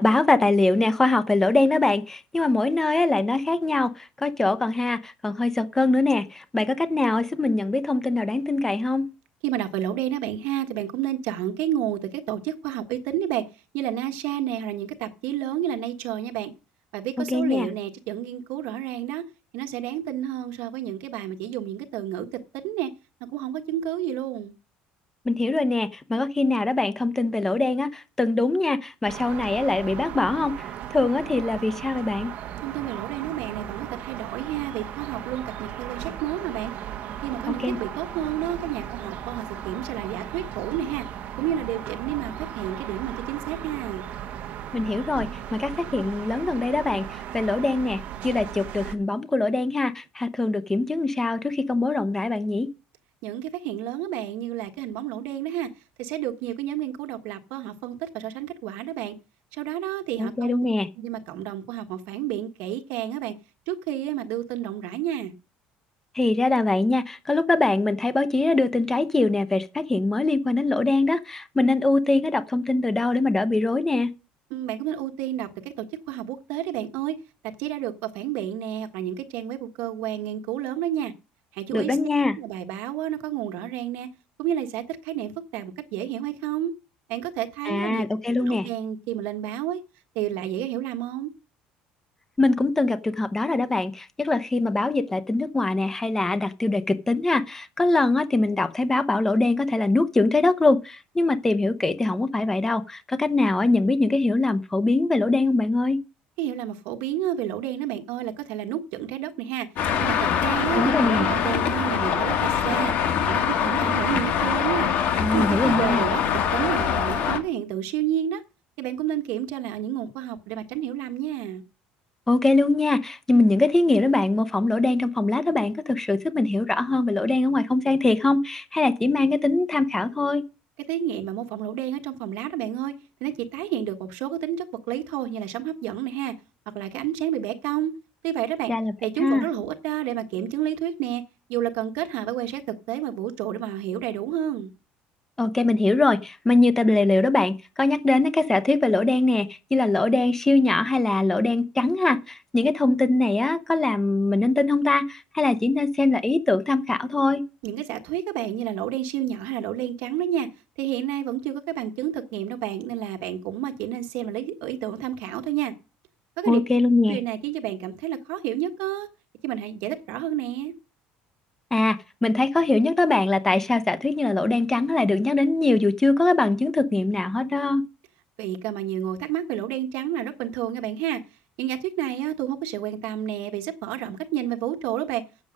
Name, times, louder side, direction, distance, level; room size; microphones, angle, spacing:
voice 1, 0.0-9.1 17.3-17.7 25.3-30.5 30.9-32.3 37.6-37.8 44.7-52.7 60.2-60.9 66.1-74.1 81.7-82.4 87.7-88.7 92.4-106.0 110.8-111.3 115.2-116.1 122.3-130.4 138.7-138.9 139.2-139.5 145.4-157.4 166.5-167.2 171.7-177.8, left 2 dB, 10° left, 0.7 m, -22 dB
voice 2, 9.4-13.5 13.7-16.5 16.9-19.2 19.5-22.9 23.2-24.5 32.6-36.7 37.2-41.0 41.4-44.0 53.2-55.7 56.0-59.1 59.5-60.7 61.0-63.3 63.7-65.3 74.5-75.5 75.8-77.2 77.6-81.1 81.5-82.0 82.4-84.1 84.4-86.7 87.1-88.0 88.4-89.8 90.1-91.3 106.4-112.9 113.3-114.9 115.3-116.2 116.5-118.4 118.8-121.6 130.9-132.9 133.2-136.3 136.7-137.9 138.2-138.7 139.0-141.2 141.5-144.7 157.6-160.5 160.8-165.7 166.4-166.6 167.1-169.1 169.4-170.7 178.4-181.2 181.6-185.2, right 11 dB, 80° right, 1.4 m, -30 dB
sound 1, 29.1-48.9, right 10 dB, 50° right, 1.1 m, -36 dB
Traffic noise roadway noise, 109.8-117.4, left 8 dB, 55° left, 1.6 m, -23 dB
8.6 x 7.3 x 6.3 m
cardioid pair, 150°, 3 cm